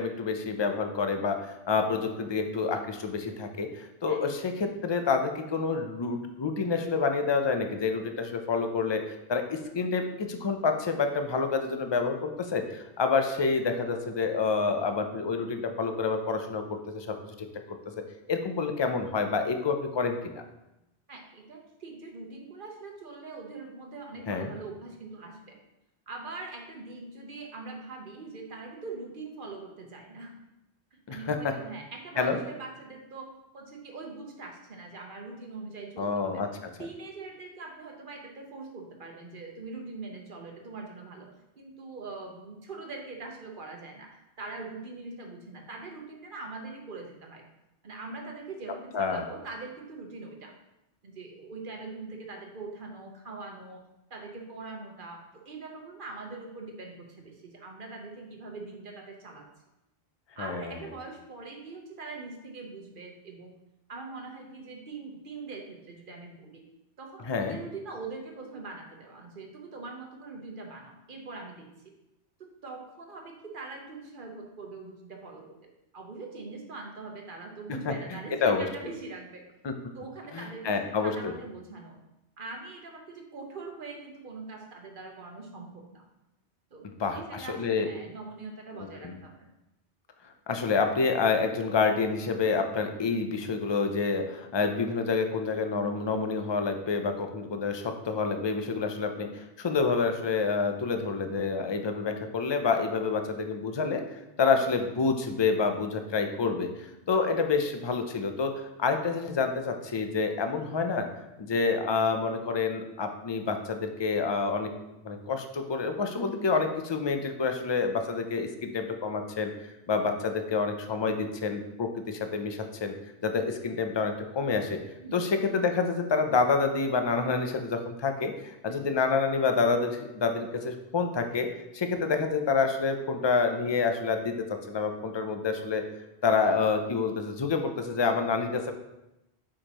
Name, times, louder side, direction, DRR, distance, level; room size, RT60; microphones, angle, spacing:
voice 1, 0.0-17.5 18.3-20.4 24.3-24.5 31.1-31.5 32.2-32.4 36.0-36.5 48.9-49.3 60.4-60.7 67.2-67.6 77.8-77.9 78.4-78.6 79.6-79.7 80.3-81.3 87.0-87.9 88.8-89.2 90.5-104.0 104.4-111.1 111.4-114.7 115.0-122.9 123.2-124.8 125.1-131.5 131.7-135.8 136.2-138.7, left 4 dB, 35° left, 6 dB, 0.5 m, -28 dB
voice 2, 21.1-25.6 26.1-30.4 31.1-36.4 36.8-47.4 47.8-50.5 51.0-53.8 54.1-59.5 60.4-63.5 63.9-66.6 67.0-71.7 72.4-79.5 79.9-82.0 82.4-86.0 86.7-89.5 125.0-125.3 128.7-128.8, right 3 dB, 50° right, 2 dB, 1.1 m, -42 dB
8.4 x 5.0 x 3.0 m, 0.91 s
omnidirectional pair, 1.1 m